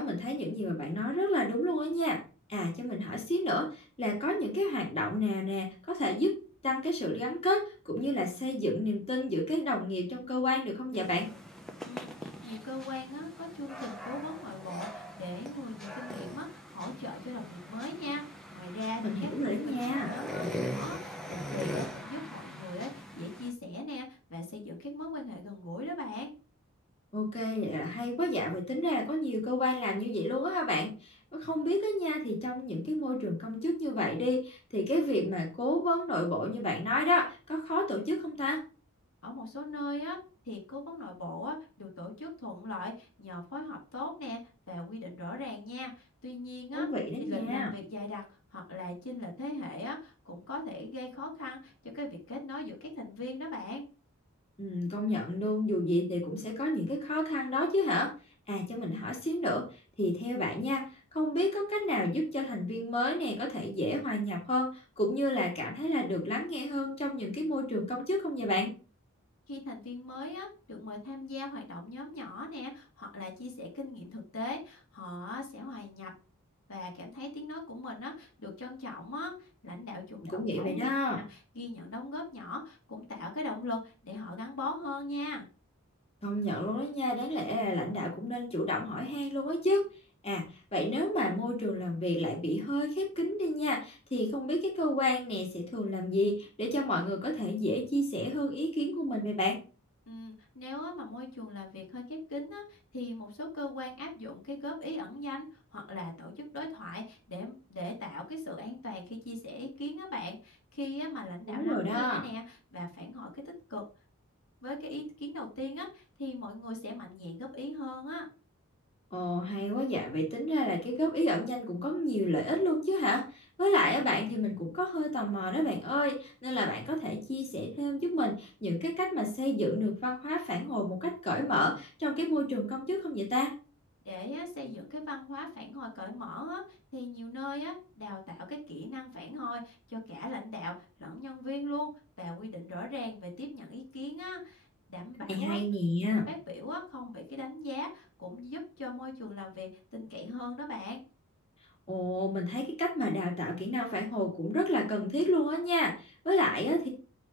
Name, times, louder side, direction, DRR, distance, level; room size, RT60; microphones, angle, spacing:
voice 1, 0.0-2.2 2.5-6.3 6.6-11.3 19.0-20.1 27.1-38.6 46.7-47.7 54.6-58.1 58.5-59.6 60.0-60.8 61.1-68.7 80.3-81.2 86.2-89.8 90.2-90.4 90.7-99.6 111.5-112.2 119.1-133.5 145.3-146.3 151.9-156.9, left 1 dB, 25° left, 0 dB, 1.7 m, -31 dB
sound 1, 10.9-23.5, equal, ahead, 0.8 m, -42 dB
voice 2, 11.8-26.3 39.2-40.2 40.4-44.4 44.7-46.9 47.2-48.2 48.5-53.9 69.5-76.1 76.7-80.9 81.1-85.5 100.1-113.4 113.7-113.8 114.6-118.3 134.0-141.9 142.2-145.6 146.0-151.0, left 2 dB, 75° left, 0 dB, 2.3 m, -40 dB
7.1 x 4.4 x 5.0 m, 0.34 s
head